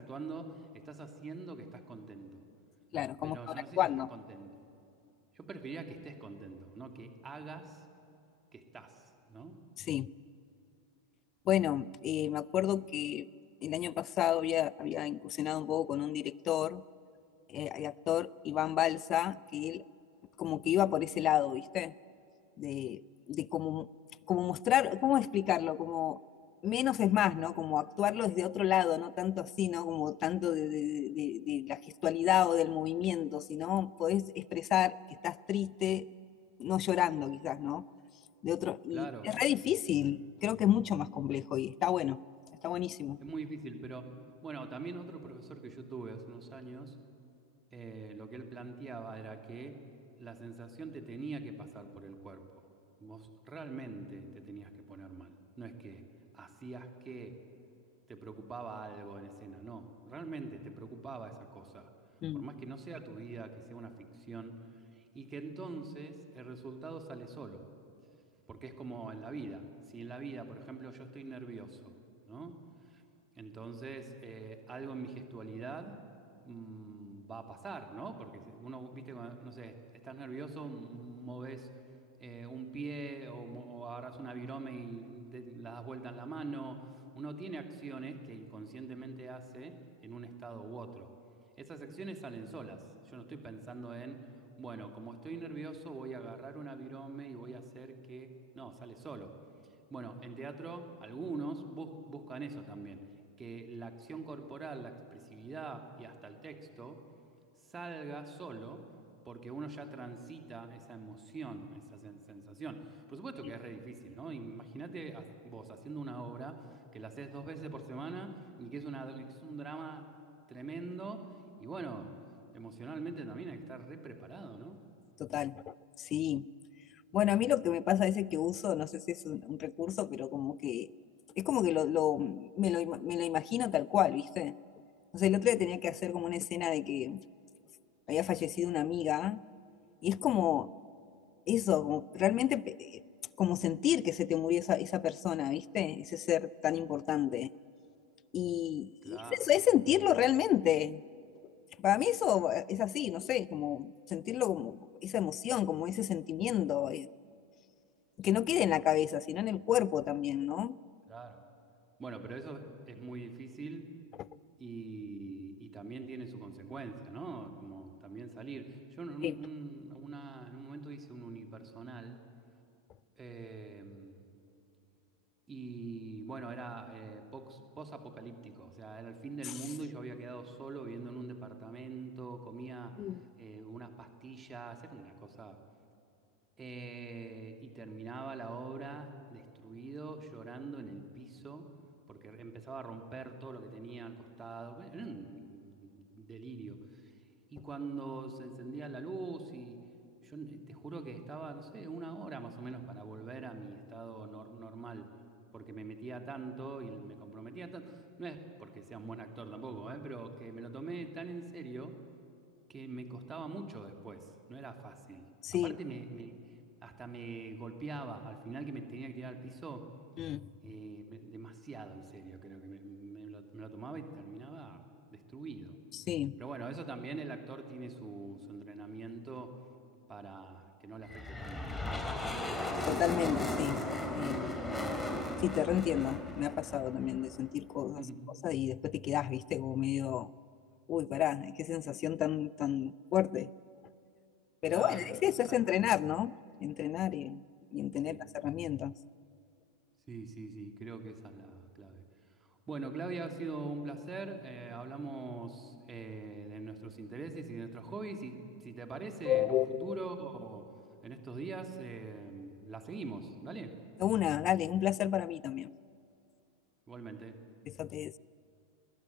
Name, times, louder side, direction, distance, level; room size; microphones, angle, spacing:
voice 1, 0.0-2.4 3.2-4.5 5.3-7.8 8.5-9.6 38.9-39.3 40.0-40.2 43.2-44.0 44.4-47.0 47.7-49.8 50.2-52.7 53.0-56.0 56.3-57.4 58.1-61.9 62.3-64.5 64.9-67.6 68.5-71.9 72.3-72.6 72.9-73.0 73.4-76.0 76.4-79.7 80.0-81.7 82.2-91.1 91.6-94.2 94.6-99.3 99.9-103.0 103.4-107.0 107.7-108.8 109.2-120.1 120.5-121.2 121.6-122.1 122.5-124.8 149.0-149.4 161.1-161.4 162.0-163.9 164.6-172.2 173.2-174.3 175.5-183.0 183.4-185.6 186.6-191.6 192.1-197.1 197.5-199.8 200.2-205.1 205.5-212.0 212.7-216.5 216.8-219.9 220.6-224.8 225.1-225.7 226.4-229.6 230.1-232.1 238.0-238.2 244.7-245.2 248.0-248.2 250.1-252.0 252.7-260.7 261.0-263.7 266.9-267.4, right 3 dB, 15° right, 2.5 m, -44 dB
voice 2, 2.9-4.1 9.9-10.1 11.5-13.3 13.6-16.8 17.5-19.8 20.4-21.9 22.6-23.0 23.3-23.9 24.3-26.2 26.6-35.0 35.2-36.1 36.6-37.8 38.4-42.2 42.6-43.2 62.2-62.4 125.2-126.5 127.1-130.9 131.4-134.5 135.1-137.2 138.1-139.4 140.0-140.7 141.5-143.0 143.4-147.5 148.3-151.0 151.8-157.1 158.2-160.8 169.2-169.3 183.0-183.2 215.4-215.8 220.2-220.5 225.9-226.4 232.9-233.8 234.1-234.6 235.4-238.0 238.4-240.3 240.9-243.5 244.6-246.3 246.6-247.4 247.7-248.9 259.3-260.0 264.0-265.7 267.8-268.1, left 12 dB, 30° left, 0.5 m, -31 dB
sound 1, 231.1-237.5, left 1 dB, 10° left, 2.8 m, -36 dB
25.0 x 20.5 x 9.2 m
figure-of-eight pair, 90°, 0 cm